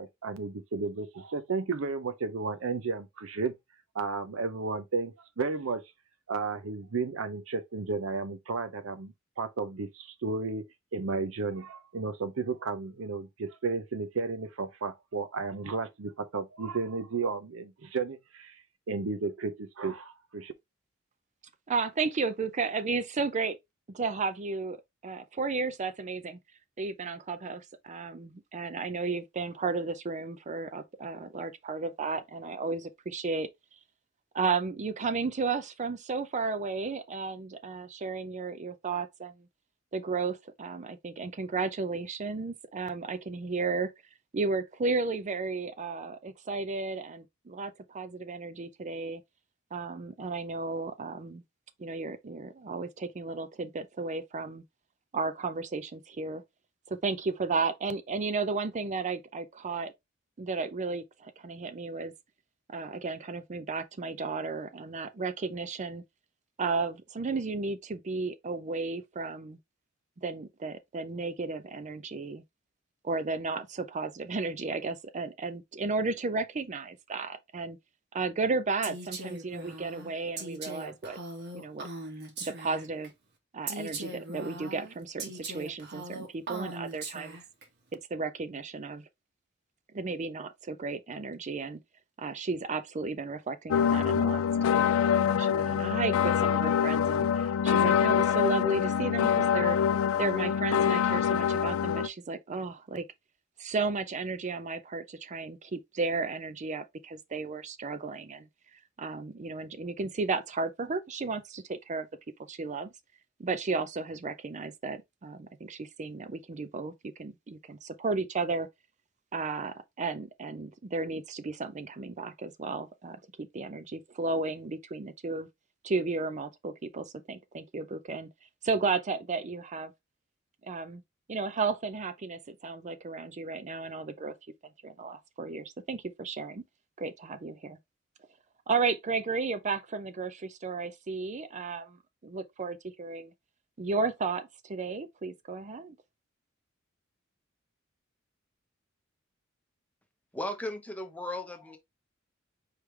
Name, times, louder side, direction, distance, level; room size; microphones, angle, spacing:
voice 1, 0.0-3.5 3.9-5.8 6.3-18.5 18.9-20.5, right 4 dB, 85° right, 0.6 m, -33 dB
voice 2, 21.7-23.6 23.9-24.8 25.0-26.4 26.8-33.5 34.3-39.3 39.9-43.9 44.3-49.2 49.7-51.4 51.8-54.6 55.1-56.4 56.9-59.9 60.4-62.1 62.7-66.0 66.6-69.6 70.2-72.4 73.0-77.8 78.1-81.2 81.5-81.9 82.4-83.1 83.5-87.4 88.1-89.0 89.9-91.8 92.2-94.5 94.7-99.8 100.2-103.1 103.6-108.5 109.0-112.1 112.5-112.9 113.4-116.9 117.2-118.7 119.3-125.5 125.8-128.3 128.6-129.9 130.6-131.0 131.3-134.3 134.8-136.6 137.0-137.8 138.7-142.0 142.2-143.3 143.8-146.0, right 4 dB, 35° right, 0.5 m, -33 dB
Female speech woman speaking, 78.8-83.1 83.7-87.6, right 2 dB, 55° right, 1.4 m, -40 dB
sound 1, 93.7-102.1, left 8 dB, 90° left, 0.3 m, -25 dB
voice 3, 150.3-151.8, left 1 dB, 5° left, 0.7 m, -36 dB
4.9 x 3.2 x 3.2 m
head